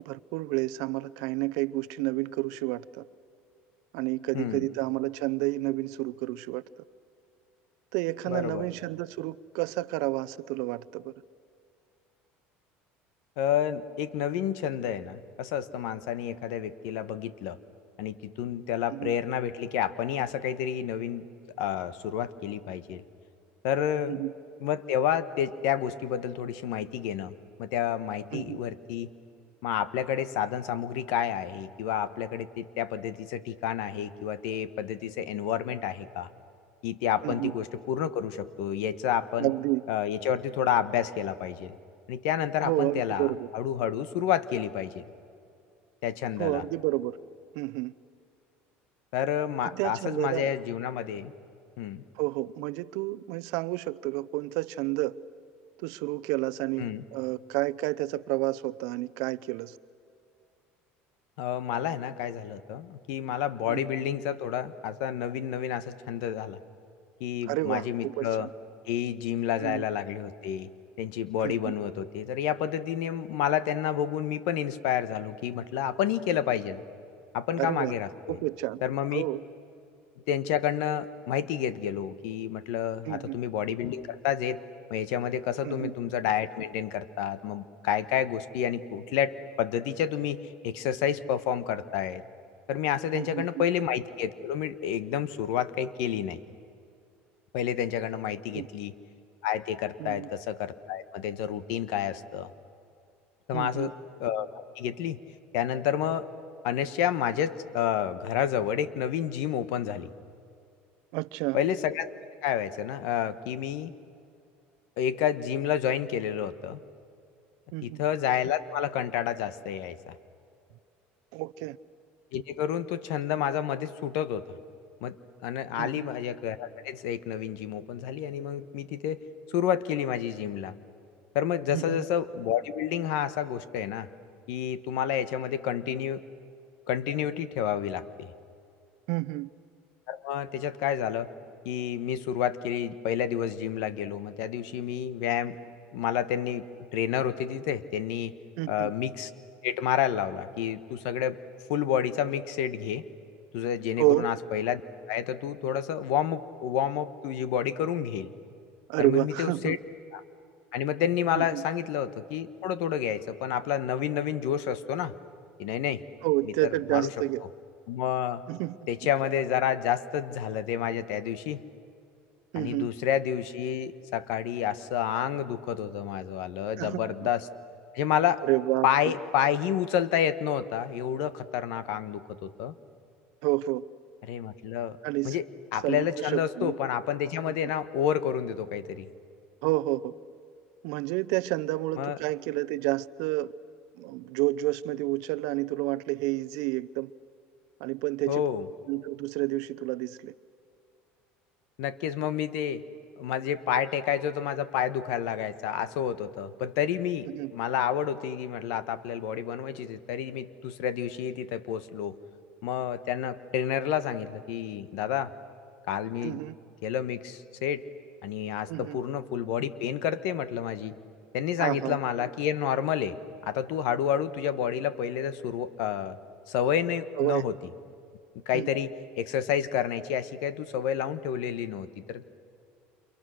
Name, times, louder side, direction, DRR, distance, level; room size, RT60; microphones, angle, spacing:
voice 1, 0.0-3.0 3.9-6.6 7.9-11.1 18.9-19.1 24.1-24.3 28.3-28.6 37.2-37.5 39.4-39.8 42.6-43.5 46.4-47.2 47.5-47.9 49.7-50.5 52.2-55.2 55.8-59.8 63.7-63.8 67.5-68.5 69.6-69.8 71.4-71.7 77.6-77.9 78.3-78.8 79.1-79.4 83.0-83.4 85.6-85.9 93.1-93.6 98.5-98.7 100.0-100.3 103.5-103.9 111.1-111.6 117.7-118.0 121.3-121.8 125.8-126.1 131.7-132.0 139.1-139.5 148.6-148.9 154.0-154.3 158.9-159.8 161.3-161.6 166.2-167.4 168.5-168.8 172.5-172.9 176.8-177.3 178.4-179.1 183.4-183.8 185.0-185.4 185.8-186.8 189.6-190.1 190.8-193.5 194.0-197.1 197.8-198.4 198.9-200.3 207.2-207.5 216.2-216.6 218.7-219.0 221.6-222.3 227.2-227.4 228.5-228.7, right 19 dB, 75° right, 15 dB, 0.7 m, -30 dB
voice 2, 4.3-4.7 8.3-8.7 13.4-17.6 18.0-21.3 21.6-23.0 23.6-24.2 24.6-27.3 27.6-29.1 29.6-36.3 36.8-39.5 39.9-41.8 42.1-45.0 46.0-46.6 49.1-51.3 51.8-52.0 56.8-57.0 61.4-66.6 67.2-68.5 68.9-70.7 71.0-76.8 77.3-78.4 78.8-79.2 80.3-84.6 84.9-92.2 92.7-96.4 97.5-98.9 99.4-102.5 103.5-103.9 104.2-104.5 104.7-105.2 105.5-106.3 106.6-110.1 111.5-112.1 112.4-113.9 115.0-116.8 117.8-120.1 122.3-124.4 125.0-125.2 125.4-129.2 129.5-130.7 131.3-134.1 134.5-136.2 136.9-138.3 140.1-141.3 141.6-145.5 145.9-146.7 146.9-148.3 148.7-149.3 149.6-151.4 151.7-153.0 153.5-154.8 155.1-158.3 159.0-159.8 160.1-160.2 160.7-165.1 165.6-166.0 166.9-167.1 167.9-168.4 168.9-171.6 172.6-177.5 177.9-178.4 178.8-182.7 184.3-185.0 185.2-185.5 185.7-189.1 192.0-192.2 198.3-198.7 201.8-202.8 203.2-212.2 212.6-215.3 215.9-216.4 216.8-217.8 218.2-220.9 221.3-223.2 223.4-226.2 226.5-227.5 228.5-232.3, left 10 dB, 80° left, 14 dB, 1.2 m, -29 dB
29.5 x 28.5 x 6.4 m, 2.5 s
supercardioid pair, 95°, 6 cm